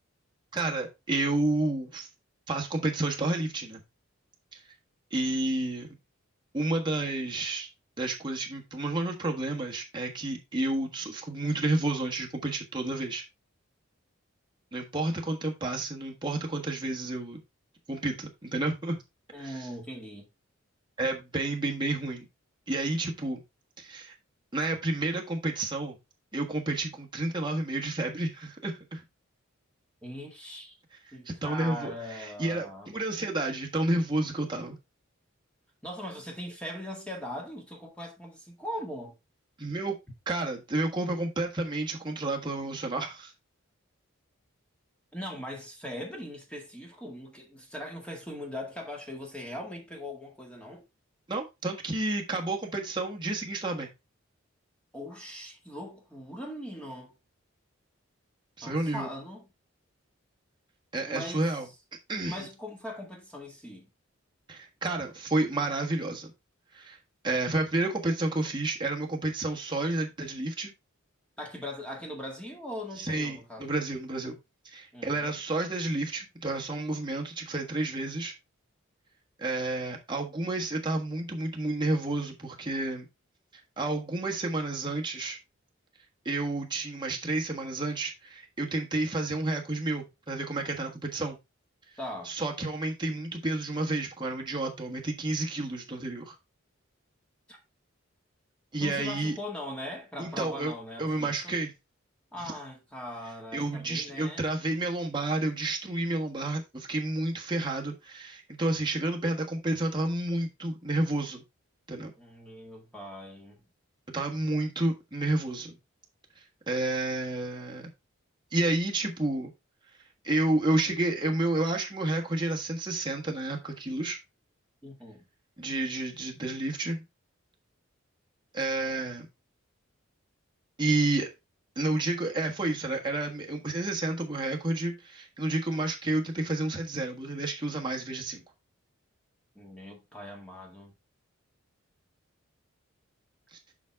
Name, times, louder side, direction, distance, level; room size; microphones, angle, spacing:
voice 1, 0.5-2.1 2.5-3.8 4.5-4.6 5.1-5.9 6.5-7.7 8.0-13.2 14.7-17.4 17.9-19.0 19.4-19.7 21.0-22.2 22.7-23.4 23.8-24.1 24.5-26.0 26.3-29.0 31.3-34.8 39.6-39.9 40.3-43.3 51.3-53.9 58.6-59.1 60.9-61.7 62.1-62.5 64.5-66.3 66.7-67.0 67.2-70.7 73.0-74.4 74.6-78.3 79.4-83.1 83.8-85.4 86.2-91.4 92.2-96.3 98.7-99.3 100.2-100.7 101.0-101.7 103.5-111.4 111.9-112.1 114.1-115.8 116.7-117.9 118.5-119.5 120.2-124.2 125.6-127.0 128.5-129.3 130.8-131.3 131.8-138.4 143.5-143.6, right 2 dB, 20° right, 1.4 m, -30 dB
voice 2, 19.3-20.3 30.0-30.8 31.1-32.9 35.8-39.2 45.1-50.8 54.9-57.1 58.6-59.5 61.0-61.6 62.2-63.9 71.4-73.7 74.9-75.3 92.0-92.3 97.5-97.6 98.8-101.5 102.3-104.4 112.2-113.6 124.8-125.2 139.6-140.9, left 1 dB, 5° left, 1.8 m, -40 dB
7.3 x 5.2 x 3.4 m
head